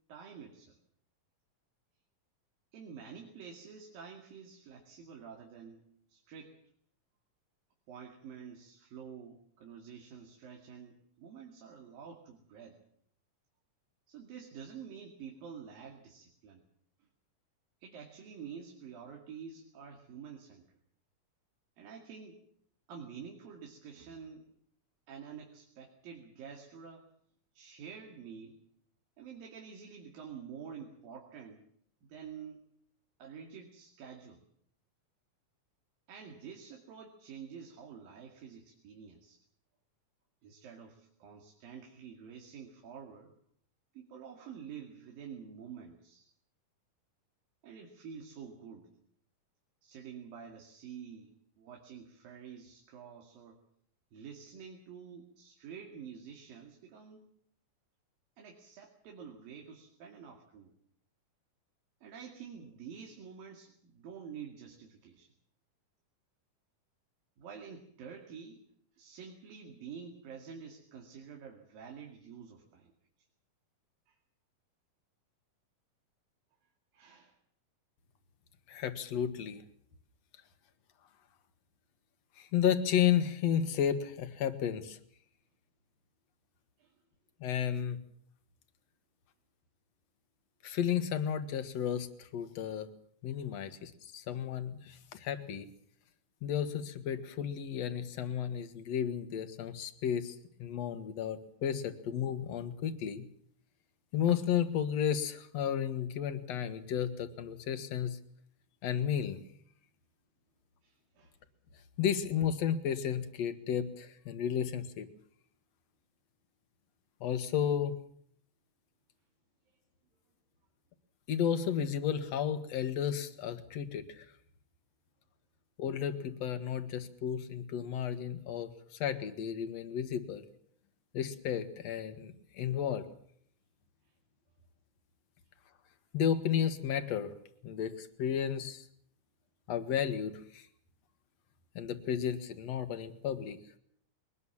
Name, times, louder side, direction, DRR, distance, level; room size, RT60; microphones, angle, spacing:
voice 1, 0.1-0.7 2.7-5.8 6.1-6.6 7.9-12.8 14.1-16.6 17.8-20.8 21.8-22.5 22.9-24.5 25.1-27.1 27.5-28.6 29.2-31.6 32.0-32.6 33.2-34.4 36.1-39.4 40.4-43.3 43.9-46.3 47.6-48.9 49.8-53.6 54.1-57.3 58.4-60.8 62.0-65.3 67.4-68.6 69.0-72.9 74.1-74.2 76.9-77.4 86.8-87.0 110.8-111.3, right 7 dB, 90° right, 1 dB, 4.1 m, -48 dB
voice 2, 78.7-79.6 82.4-85.0 87.4-88.0 90.6-92.9 93.2-95.7 96.4-103.2 104.1-108.2 108.8-109.4 112.0-115.1 117.2-117.9 121.3-124.3 125.8-130.4 131.1-133.1 136.1-137.3 137.6-138.8 139.7-140.7 141.8-143.6, left 9 dB, 55° left, 10 dB, 2.4 m, -33 dB
22.5 x 19.5 x 7.3 m, 0.65 s
omnidirectional pair, 3.9 m